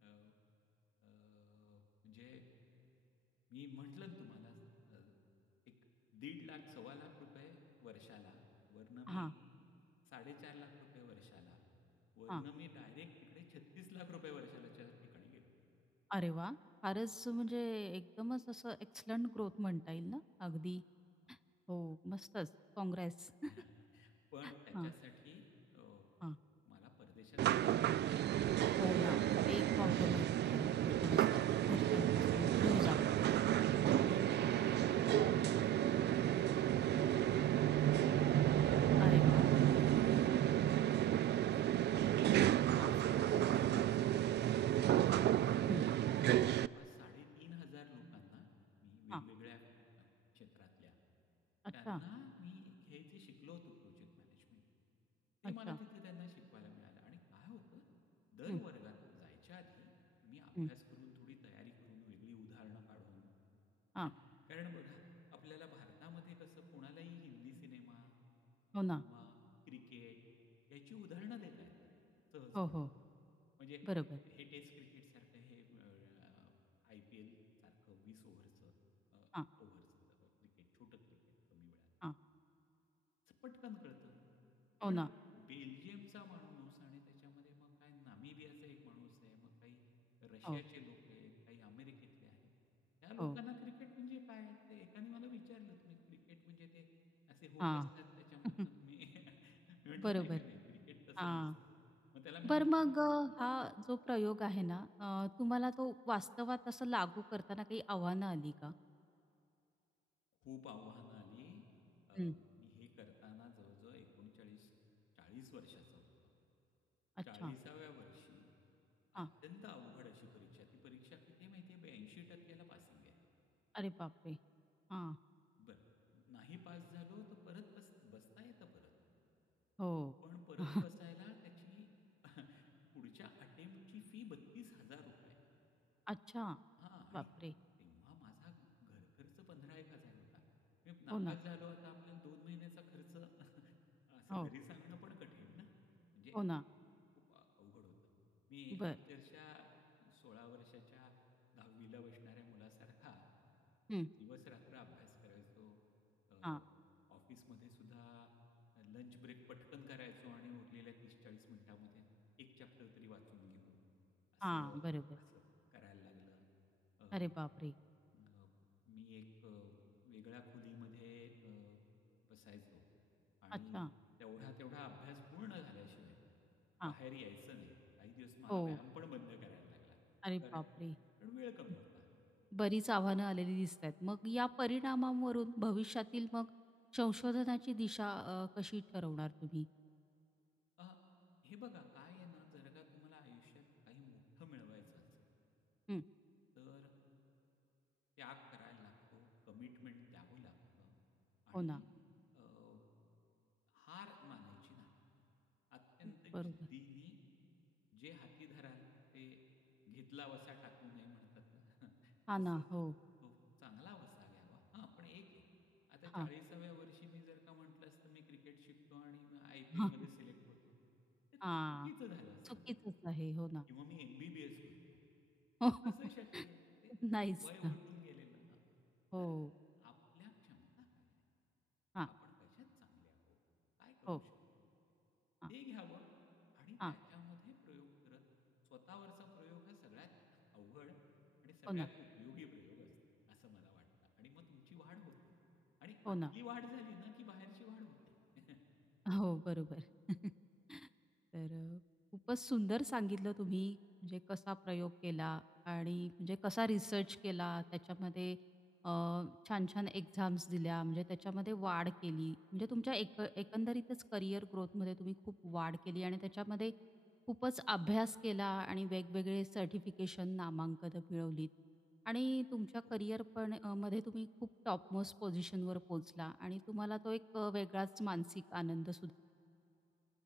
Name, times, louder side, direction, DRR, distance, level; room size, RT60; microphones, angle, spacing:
voice 1, 0.0-0.4 1.0-2.5 3.5-4.6 4.9-5.1 5.7-5.8 6.1-8.4 8.7-9.3 10.1-11.6 12.1-15.4 20.4-20.5 23.4-26.0 26.7-28.4 29.5-29.9 34.0-35.5 35.9-36.4 36.7-38.2 38.9-39.6 40.0-42.1 42.7-45.1 45.4-45.7 46.3-48.5 48.8-49.6 50.0-50.1 50.3-50.9 51.7-54.6 55.4-57.8 58.3-59.9 60.2-63.3 64.0-64.2 64.5-65.0 65.3-68.2 68.9-69.3 69.7-70.2 70.7-71.9 72.3-72.8 73.6-73.8 74.2-76.6 76.8-78.7 79.1-79.3 79.6-79.8 80.2-81.2 81.5-81.9 83.3-84.2 84.8-85.1 85.3-89.9 90.2-92.4 93.0-96.9 97.3-101.5 102.1-102.7 103.3-103.4 110.4-111.6 112.1-114.7 115.1-116.1 117.2-118.5 119.1-123.1 125.6-125.8 126.1-128.9 130.2-131.9 132.2-135.4 136.8-137.3 137.8-140.4 140.8-143.7 144.1-145.7 146.1-146.4 147.3-148.0 148.5-151.2 151.5-153.3 154.2-155.8 156.3-156.7 157.1-158.3 158.7-162.0 162.4-163.8 164.3-164.8 165.3-165.4 165.7-166.4 167.0-167.3 168.1-168.5 168.9-169.7 170.0-171.8 172.3-172.8 173.4-173.8 174.2-176.2 176.8-180.0 180.4-180.6 181.2-182.1 190.8-191.0 191.4-195.0 196.5-196.9 198.2-200.9 201.5-201.8 202.3-202.8 203.7-204.9 205.7-207.2 207.9-208.9 209.1-209.4 209.9-212.6 213.2-215.4 215.9-220.7 221.3-222.6 223.7-224.7 225.8-226.9 227.3-228.6 229.2-229.3 229.8-231.1 232.0-233.4 233.8-234.3 235.5-236.1 236.5-238.2 238.7-241.0 241.4-242.9 243.3-243.9 244.2-245.2 245.8-248.0 248.4-248.6 262.7-262.8 272.8-273.0, left 7 dB, 80° left, 4 dB, 2.7 m, -55 dB
voice 2, 16.1-16.6 16.8-20.8 21.3-21.4 21.7-22.5 22.8-23.5 24.7-24.9 26.2-26.4 28.8-33.2 39.0-39.5 42.8-42.9 45.7-45.8 49.1-49.2 51.9-52.0 55.4-55.8 58.5-58.6 60.6-60.7 63.9-64.1 68.7-69.0 72.5-72.9 73.9-74.0 79.3-79.5 82.0-82.1 84.8-85.1 90.4-90.6 93.2-93.4 97.6-97.9 98.6-98.7 100.0-100.4 101.2-101.6 102.4-108.7 112.1-112.3 117.4-117.5 119.1-119.3 123.7-124.4 124.9-125.2 129.8-130.1 130.6-130.8 136.1-136.6 137.1-137.5 141.1-141.3 144.3-144.5 146.3-146.6 148.7-149.0 153.9-154.1 156.4-156.6 164.4-165.0 167.1-167.7 173.5-173.9 176.8-176.9 178.5-178.8 180.2-180.9 182.5-186.5 186.9-189.7 195.9-196.0 201.5-201.8 206.0-206.5 212.3-212.9 216.1-216.3 219.7-219.9 221.4-221.9 222.7-223.7 225.6-225.9 226.3-226.4 226.9-227.8 229.1-229.5 231.9-232.1 234.1-234.2 235.4-235.5 236.8-236.9 241.7-241.9 246.1-246.3 249.1-250.3 250.7-250.9 251.3-251.8 252.3-258.4 258.8-266.7 267.3-271.5 272.1-274.3 274.7-279.1, equal, 5° right, 15 dB, 0.5 m, -40 dB
Elevador moving Roomtone, 27.4-46.7, right 12 dB, 60° right, 0.5 m, -32 dB
30.0 x 17.0 x 8.4 m, 2.8 s
cardioid pair, 90°, 20 cm